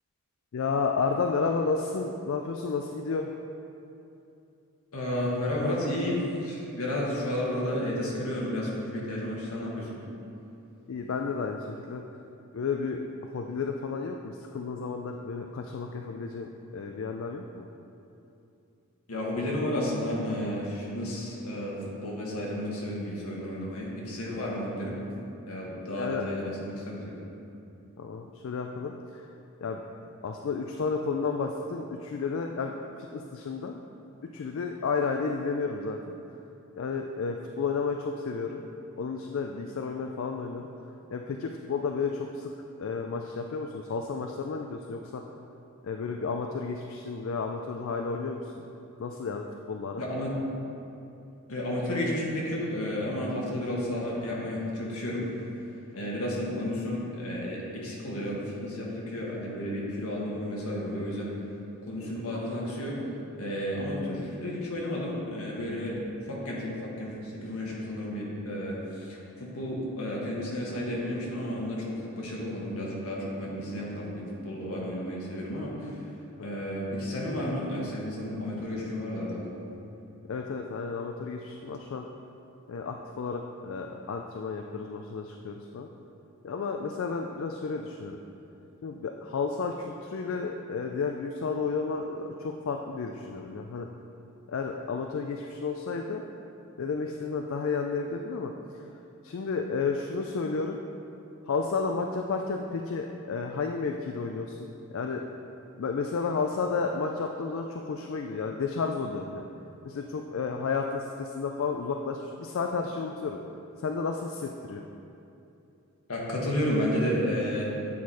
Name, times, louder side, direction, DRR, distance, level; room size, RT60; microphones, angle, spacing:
voice 1, 0.5-3.3 10.9-12.0 12.5-13.0 13.3-17.7 26.0-26.3 28.0-29.3 29.6-29.8 30.2-32.7 33.0-33.8 34.3-36.2 36.8-38.6 39.0-40.7 41.1-42.5 42.8-45.2 45.8-48.5 49.0-50.0 76.4-76.6 80.3-82.1 82.7-85.9 86.4-88.2 88.8-93.9 94.5-96.2 96.8-98.5 99.2-100.8 101.5-105.2 105.8-109.4 109.8-113.4 113.8-114.8, left 4 dB, 65° left, 3 dB, 0.3 m, -32 dB
voice 2, 4.9-10.0 19.1-25.0 25.5-27.2 50.0-50.3 51.5-55.2 55.9-61.3 61.8-63.0 63.4-76.0 76.4-79.5 116.1-117.7, left 1 dB, 80° left, -4 dB, 1.5 m, -32 dB
8.3 x 4.3 x 4.7 m, 2.8 s
head